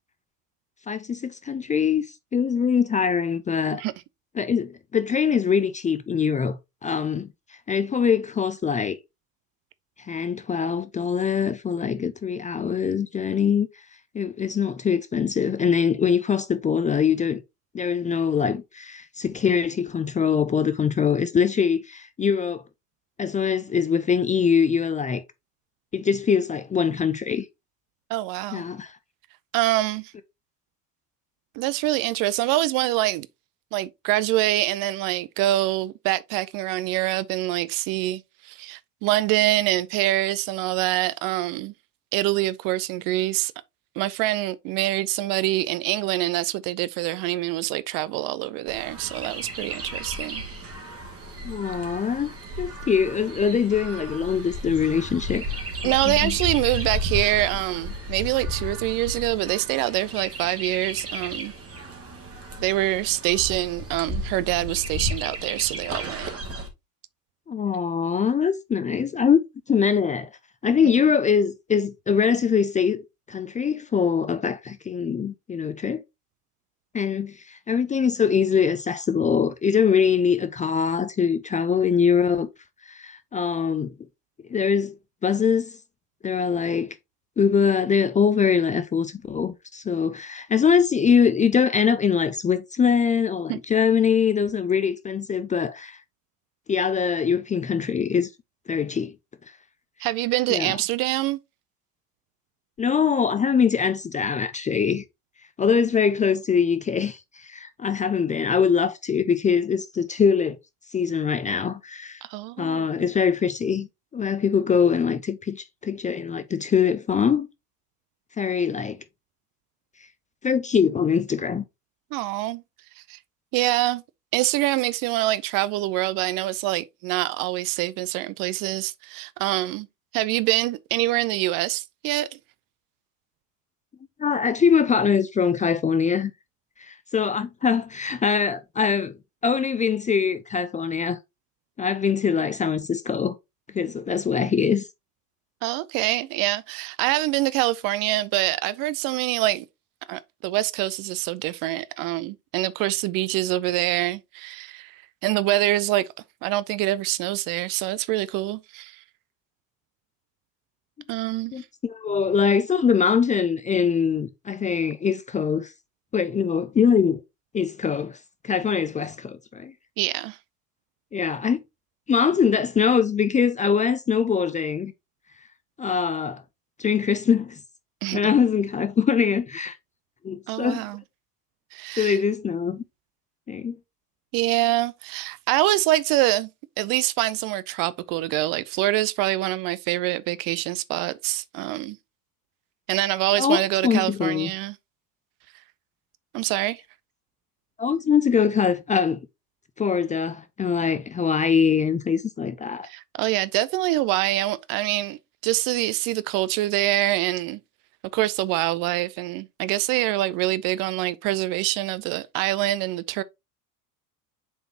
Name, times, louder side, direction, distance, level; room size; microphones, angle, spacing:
voice 1, 0.9-2.1 2.3-3.8 4.4-9.0 10.0-13.7 14.1-17.4 17.7-22.6 23.2-25.2 25.9-27.4 28.5-29.0 51.4-55.4 56.0-56.3 67.5-69.4 69.7-70.3 70.6-76.0 76.9-82.5 82.9-83.9 84.5-84.9 85.2-85.8 86.2-86.9 87.4-96.0 96.7-98.3 98.7-99.1 100.5-100.8 102.8-105.0 105.6-110.6 110.9-112.2 112.6-113.9 114.1-117.5 118.4-119.0 120.4-121.6 134.2-136.3 136.8-141.2 141.8-143.3 143.7-144.9 161.5-165.7 166.1-167.2 167.5-168.2 168.4-169.7 171.1-171.6 172.1-174.9 175.8-176.4 176.8-177.6 178.1-179.8 180.2-180.8 182.0-182.8 183.5-183.8 193.4-194.5 197.8-199.2 199.8-202.9, left 7 dB, 15° left, 0.5 m, -23 dB
voice 2, 28.1-28.6 29.5-30.1 31.6-33.3 33.7-41.7 42.1-43.5 44.0-50.4 55.8-61.5 62.6-66.3 93.5-93.6 100.0-101.4 112.2-113.1 122.1-122.6 123.1-123.2 123.5-124.0 124.3-129.9 130.1-132.3 145.6-149.7 150.1-156.0 156.4-159.0 161.1-161.5 170.0-170.4 178.0-178.3 180.5-181.0 181.7-182.2 184.3-186.5 186.8-192.0 192.9-194.8 196.3-196.8 202.8-207.6 208.1-213.2, right 16 dB, 45° right, 0.6 m, -25 dB
Chirp tweet, 48.7-66.7, equal, 30° right, 2.3 m, -33 dB
7.6 x 4.5 x 2.9 m
hypercardioid pair, 75°, 46 cm